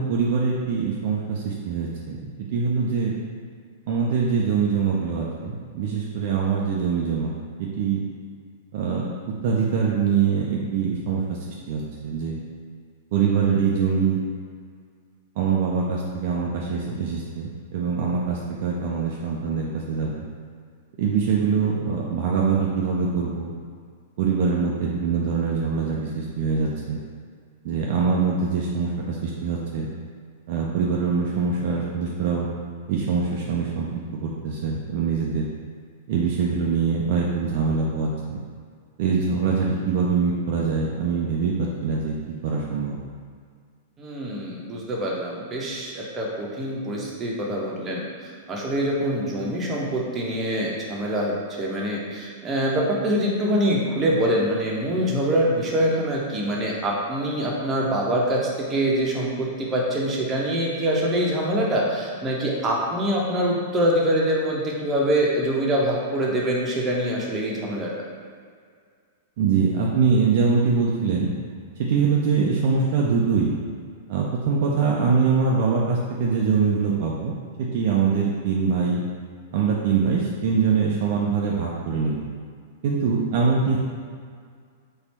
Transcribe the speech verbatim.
পরিবারে একটি সমস্যা সৃষ্টি হয়েছে। এটি হলো যে আমাদের যে জমি-জমাগুলো আছে, বিশেষ করে আমার যে জমি-জমা, এটি আ উত্তরাধিকার নিয়ে একটি সমস্যা সৃষ্টি হচ্ছে যে পরিবারের এই জমি আমার বাবার কাছ থেকে আমার কাছে এসে এসেছে এবং আমার কাছ থেকে হয়তো আমাদের সন্তানদের কাছে যাবে। এই বিষয়গুলো আ ভাগাভাগি কিভাবে করব? পরিবারের মধ্যে বিভিন্ন ধরনের ঝগড়াঝাটি সৃষ্টি হয়ে যাচ্ছে। যে আমার মধ্যে যে সমস্যাটা সৃষ্টি হচ্ছে, আ পরিবারের অন্য সমস্যার সদস্যরাও এই সমস্যার সঙ্গে সম্পৃক্ত করতেছে এবং নিজেদের এই বিষয়গুলো নিয়ে হয়তো ঝামেলা পোহাচ্ছে। তো এই ঝগড়াঝাটি কিভাবে মিট করা যায় আমি ভেবেই পাচ্ছি না যে কি করা সম্ভব। হুম, বুঝতে পারলাম। বেশ একটা কঠিন পরিস্থিতির কথা বললেন। আসলে এরকম জমি সম্পত্তি নিয়ে ঝামেলা হচ্ছে মানে অ্যা ব্যাপারটা যদি একটুখানি খুলে বলেন মানে মূল ঝগড়ার বিষয়খানা কি? মানে আপনি আপনার বাবার কাছ থেকে যে সম্পত্তি পাচ্ছেন সেটা নিয়েই কি আসলে এই ঝামেলাটা? নাকি আপনি আপনার উত্তরাধিকারীদের মধ্যে কিভাবে জমিটা ভাগ করে দেবেন সেটা নিয়ে আসলে এই ঝামেলাটা? জি, আপনি যেমনটি বলছিলেন, সেটি হলো যে সমস্যা দুটোই। আ প্রথম কথা আমি আমার বাবার কাছ থেকে যে জমিগুলো পাবো, সেটি আমাদের তিন ভাই, আমরা তিন ভাই তিন জনে সমান ভাগে ভাগ করে নেব। কিন্তু এমনটি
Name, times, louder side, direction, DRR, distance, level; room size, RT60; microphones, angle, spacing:
voice 1, 0.0-3.2 3.9-7.3 7.6-8.0 8.7-9.1 9.4-11.4 11.7-12.4 13.1-14.2 15.4-20.2 21.0-23.5 24.2-27.0 27.6-29.9 30.5-32.5 32.9-33.9 34.2-35.5 36.1-38.4 39.0-42.2 42.4-43.0 69.4-71.3 71.8-73.6 74.1-77.3 77.6-79.0 79.5-82.3 82.8-83.8, right 5 dB, 50° right, -3 dB, 0.5 m, -23 dB
voice 2, 44.0-67.9, right 1 dB, 20° right, -3 dB, 0.9 m, -24 dB
4.2 x 2.5 x 4.3 m, 2.1 s
figure-of-eight pair, 100°, 0 cm